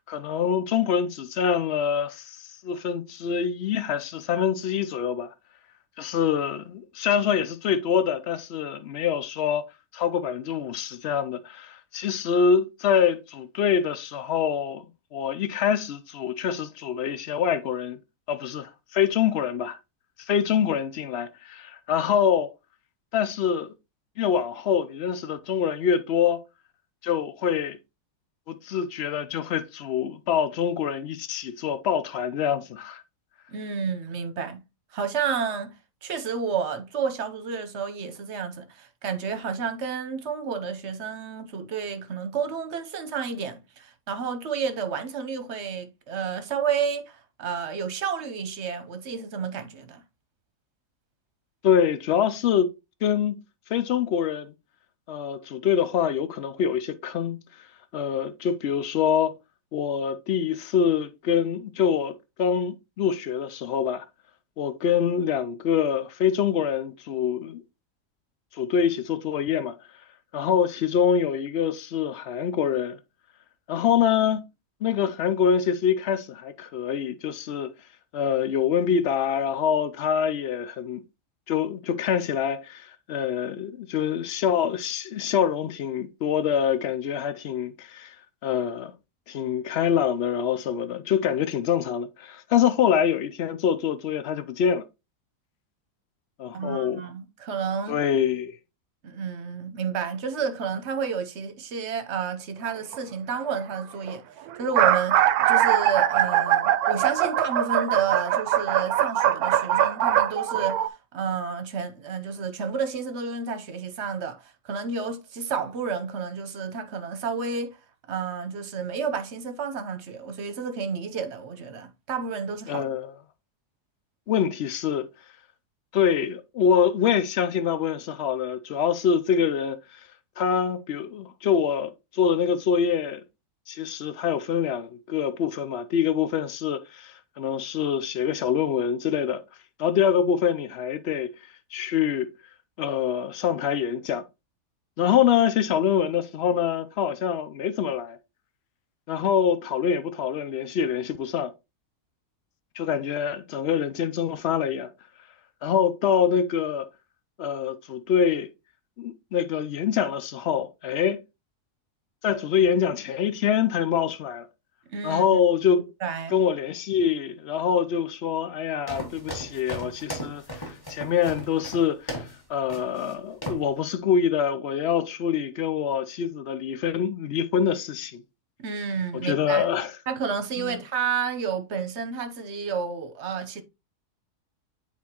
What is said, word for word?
可能中国人只占了四分之一还是三分之一左右吧。就是虽然说也是最多的，但是没有说超过百分之五十这样的。其实，在组队的时候，我一开始组确实组了一些外国人，哦不是非中国人吧，非中国人进来，然后但是越往后你认识的中国人越多，就会不自觉的就会组到中国人一起做抱团这样子。嗯，明白。好像确实我做小组作业的时候也是这样子，感觉好像跟中国的学生组队可能沟通更顺畅一点，然后作业的完成率会呃稍微呃有效率一些，我自己是这么感觉的。对，主要是跟非中国人呃组队的话，有可能会有一些坑，呃，就比如说我第一次跟就我刚入学的时候吧，我跟两个非中国人组组队一起做作业嘛，然后其中有一个是韩国人，然后呢，那个韩国人其实一开始还可以，就是呃有问必答，然后他也很就就看起来呃就是笑笑笑容挺多的，感觉还挺呃挺开朗的，然后什么的，就感觉挺正常的。但是后来有一天做做作业他就不见了，然后嗯，可能对嗯，明白，就是可能他会有其些呃其他的事情耽误了他的作业，就是我们就是呃，我相信大部分的就是上学的学生，他们都是嗯、呃全嗯、呃就是全部的心思都用在学习上的，可能有极少部分可能就是他可能稍微嗯、呃就是没有把心思放上上去，我所以这是可以理解的，我觉得大部分人都是好的。呃问题是，对，我我也相信大部分是好的，主要是这个人他比如就我做的那个作业，其实它有分两个部分嘛，第一个部分是可能是写个小论文之类的，然后第二个部分你还得去呃上台演讲，然后呢写小论文的时候呢，他好像没怎么来，然后讨论也不讨论，联系也联系不上。就感觉整个人间蒸发了一样。然后到那个呃组队嗯那个演讲的时候，哎，在组队演讲前一天他就冒出来了，然嗯，后就对。跟我联系，然后就说，哎呀，对不起，我其实前面都是呃我不是故意的，我要处理跟我妻子的离婚离婚的事情，嗯，我觉明白。得 他可能是因为他有本身他自己有呃其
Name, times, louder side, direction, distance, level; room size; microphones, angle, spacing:
voice 1, 0.1-5.3 6.0-9.7 9.9-14.9 15.1-18.0 18.3-19.8 20.2-22.5 23.1-23.7 24.2-26.4 27.0-27.8 28.5-33.0 51.6-52.7 53.0-53.4 53.7-54.5 55.1-57.4 57.9-59.3 59.7-64.1 64.6-67.6 68.5-69.8 70.3-73.0 73.7-74.4 74.8-77.7 78.1-81.0 81.5-88.1 88.4-88.9 89.3-94.9 96.4-97.0 97.9-98.5 122.7-123.1 124.3-125.1 125.9-130.0 130.4-133.2 133.7-139.4 139.8-141.3 141.7-142.3 142.8-144.2 145.0-148.2 149.1-151.5 152.8-154.9 155.6-156.9 157.4-158.5 159.0-161.2 162.2-164.5 165.0-165.9 166.3-178.2 179.2-179.9 180.6-180.8, left 8 dB, 70° left, 0.6 m, -25 dB
voice 2, 33.5-34.6 34.9-35.7 36.0-50.0 96.5-98.0 99.0-117.8 118.1-122.9 164.9-165.4 166.0-166.4 178.6-179.6 180.1-183.6, right 6 dB, 50° right, 1.0 m, -30 dB
sound 1, 102.7-103.0 103.8-103.9 104.1-104.2 104.5-110.9, right 11 dB, 75° right, 1.0 m, -22 dB
sound 2, 168.9-172.4 172.7-173.1 173.4-173.7, equal, 15° left, 1.9 m, -36 dB
8.3 x 4.3 x 2.9 m
omnidirectional pair, 1.7 m